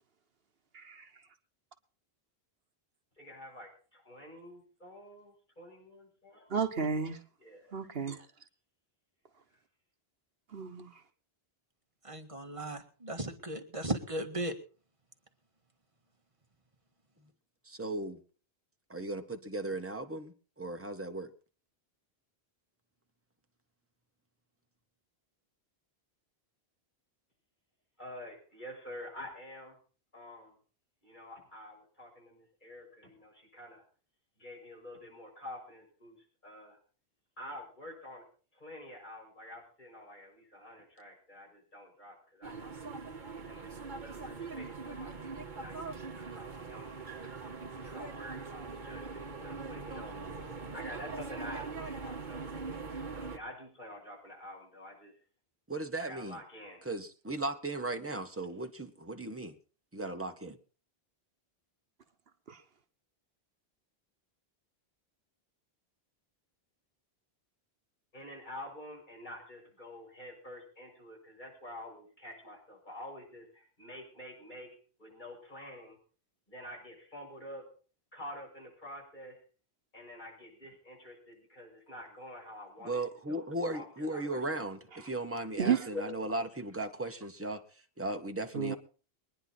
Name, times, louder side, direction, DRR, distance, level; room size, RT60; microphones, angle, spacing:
voice 1, 0.7-1.1 6.5-7.2 7.7-8.2 10.5-10.9 62.5-62.6 85.6-85.9 88.5-88.8, right 6 dB, 70° right, 8 dB, 1.4 m, -32 dB
voice 2, 3.2-6.5 7.4-8.0 28.0-29.8 30.1-30.6 31.0-33.8 34.4-36.8 37.4-38.2 38.5-42.8 43.4-47.1 47.8-50.2 50.7-52.4 53.1-55.1 56.0-56.9 57.7-58.0 68.1-76.0 76.5-77.6 78.1-79.4 79.9-83.4 83.7-84.9 85.3-85.5 85.9-86.1, left 1 dB, 50° left, -1 dB, 7.2 m, -48 dB
voice 3, 12.0-14.5, right 1 dB, 30° right, 3 dB, 1.8 m, -36 dB
voice 4, 17.7-18.2 18.9-21.3 55.7-56.4 56.8-59.5 59.9-60.6 82.8-87.6 88.0-88.7, right 2 dB, 15° right, 5 dB, 1.3 m, -37 dB
sound 1, 42.4-53.4, right 4 dB, 50° right, 1.6 m, -42 dB
23.0 x 10.0 x 4.1 m, 0.39 s
omnidirectional pair, 1.1 m